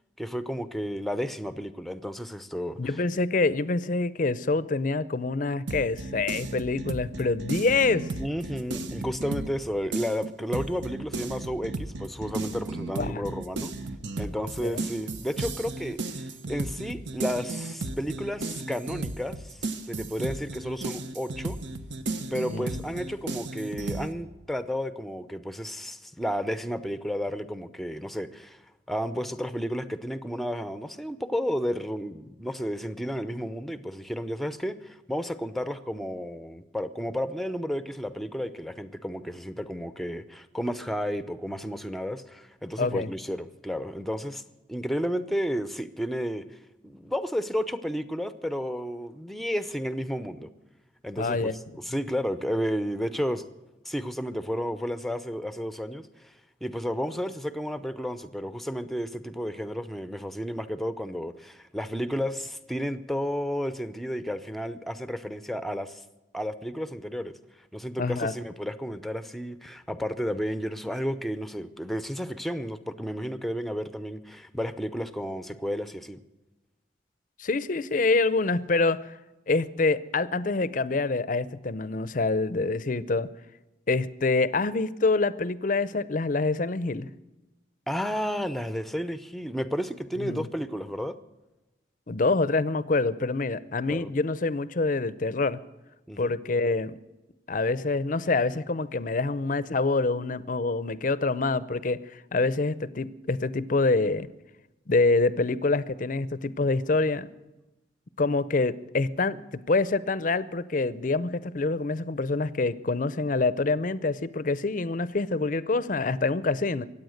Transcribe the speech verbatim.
que fue como que la décima película. Entonces esto, Yo pensé que, yo pensé que Saw tenía como unas, ¿qué? Seis películas, pero diez. ujú, justamente eso, la, la, la última película se llama Saw X, pues justamente representando el número Bueno, romano. Entonces, sí, de hecho creo que en sí las películas canónicas se te podría decir que solo son ocho, pero ujú, pues han hecho como que han tratado de como que pues es la décima película darle como que, no sé, han puesto otras películas que tienen como una, no sé, un poco de, no sé, de sentido en el mismo mundo y pues dijeron, ya sabes qué, vamos a contarlas como para, como para poner el número X en la película y que la gente como que se sienta como que con más hype o con más emocionadas. Entonces pues lo ok. hicieron, claro. Entonces, increíblemente, sí, tiene, vamos a decir ocho películas, pero diez en el mismo mundo. Entonces, Ah, ya. pues sí, claro. que, eh, De hecho, sí, justamente fueron, fue lanzada hace, hace dos años. Y pues vamos a ver si sacan una película once, pero justamente este tipo de géneros me, me fascina y más que todo cuando las películas tienen todo el sentido y que al final hacen referencia a las, a las películas anteriores. No sé en tu caso si Ajá. me podrías comentar así, aparte de Avengers o algo que, no sé, de ciencia ficción, ¿no? Porque me imagino que deben haber también varias películas con secuelas y así. Sí, sí, sí, hay algunas, pero este, an- antes de cambiar a este tema, ¿no? O sea, de, de decir todo, este, ¿has visto la película de, Si- las, las de Silent Hill? Ah, la de Silent Hill. Me parece que tiene dos Ujú. películas, ¿verdad? Dos o tres, no me acuerdo, pero mira, a mí Claro. yo no soy mucho de, de terror, Ujú. porque a veces, no sé, a veces como que me deja un mal sabor o, una, o me quedo traumado, porque a veces este, tip- este tipo de, de, de películas que tienen estos tipos de historia como que es tan, te- puede ser tan real porque digamos que estas películas comienzan con personas que conocen aleatoriamente, así porque sí, en una fiesta, cualquier cosa, hasta en un casino.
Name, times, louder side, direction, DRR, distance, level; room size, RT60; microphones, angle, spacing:
voice 1, 0.2-3.0 8.2-13.7 14.2-16.0 16.5-21.6 22.3-28.6 28.9-44.4 44.7-46.5 46.8-50.5 51.0-51.5 51.8-53.4 53.8-56.3 56.6-66.0 66.3-67.3 67.7-76.2 87.9-91.2 93.9-94.1 96.1-96.3, equal, ahead, 12 dB, 0.6 m, -32 dB
voice 2, 2.8-8.1 13.0-13.2 14.6-14.9 22.5-22.8 42.8-43.1 51.2-51.5 68.0-68.3 77.4-79.2 79.5-83.3 83.9-87.1 90.2-90.5 92.1-95.6 96.2-96.9 97.5-104.3 104.9-107.3 108.2-116.8, left 3 dB, 45° left, 16 dB, 0.6 m, -26 dB
sound 1, 5.7-9.6 9.9-24.1, right 2 dB, 75° right, 1.1 m, -34 dB
24.0 x 8.6 x 6.5 m, 1.0 s
head